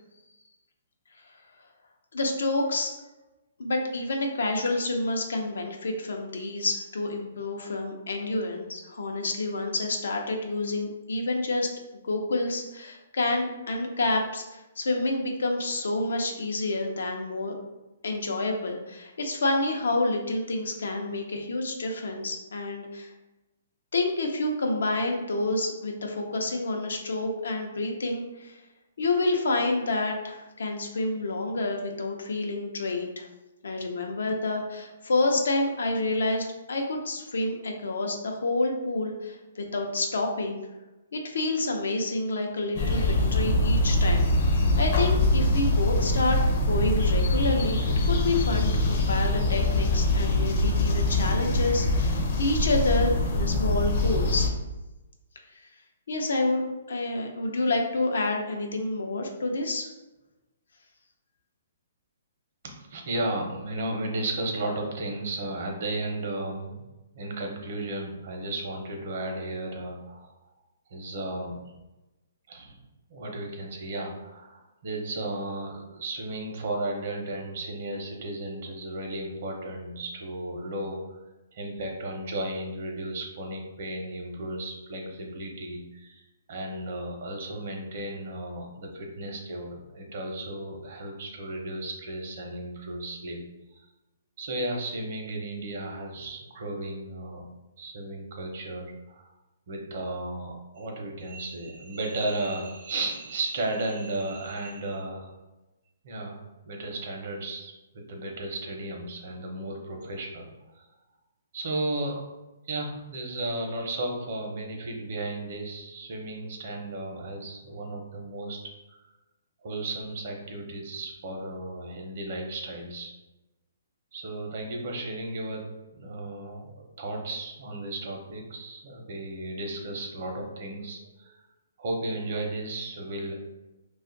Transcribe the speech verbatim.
The strokes, but even a casual swimmers can benefit from these to improve from endurance. Honestly, once I started using even just goggles can and caps, swimming becomes so much easier than more enjoyable. It's funny how little things can make a huge difference, and think if you combine those with the focusing on a stroke and breathing, you will find that can swim longer without feeling drained. I remember the first time I realized I could swim across the whole pool without stopping. It feels amazing, like a little victory each time. I think if we both start going regularly, it would be fun to compare the techniques and maybe even challenges each other in small goals. Yes, I would. I, would you like to add anything more to this? Yeah, you know, we discussed a lot of things. Uh, at the end, um, in conclusion, I just wanted to add here uh, is um, what we can say. Yeah, there's uh, swimming for adult and senior citizens is really important to low impact on joint, reduce chronic pain, improves flexibility, and uh, also maintain uh, the fitness level. It also helps to reduce stress and improve sleep. So yeah, swimming in India has growing uh, swimming culture with uh, what we can say better uh, standard uh, and uh, yeah, better standards with the better stadiums and the more professional. So yeah, there's uh, lots of uh, benefit behind this. Swimming stand uh, as one of the most wholesome activities for uh, healthy lifestyles. So thank you for sharing your uh, thoughts on these topics. Uh, we discussed a lot of things. Hope you enjoy this. We'll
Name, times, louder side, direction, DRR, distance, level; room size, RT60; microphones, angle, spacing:
voice 1, 2.1-2.9 3.6-11.7 12.0-17.5 18.0-23.1 23.9-28.6 29.0-33.3 33.6-40.6 41.1-46.4 46.6-54.5 56.1-56.6 56.9-59.9, left 2 dB, 85° left, 2 dB, 0.6 m, -28 dB
sound 1, 42.8-54.5, left 2 dB, 40° left, 0.6 m, -24 dB
voice 2, 62.6-66.8 67.1-70.3 70.9-71.6 72.5-72.8 73.1-81.0 81.5-93.4 93.7-93.8 94.4-97.4 97.8-99.3 99.7-105.3 106.0-106.4 106.6-110.5 110.7-110.9 111.5-112.2 112.7-118.6 119.6-123.1 124.1-125.6 125.9-131.3 131.8-133.3, right 2 dB, 50° right, 1 dB, 0.7 m, -34 dB
2.5 x 2.4 x 3.8 m, 1.0 s
hypercardioid pair, 160°, 0 cm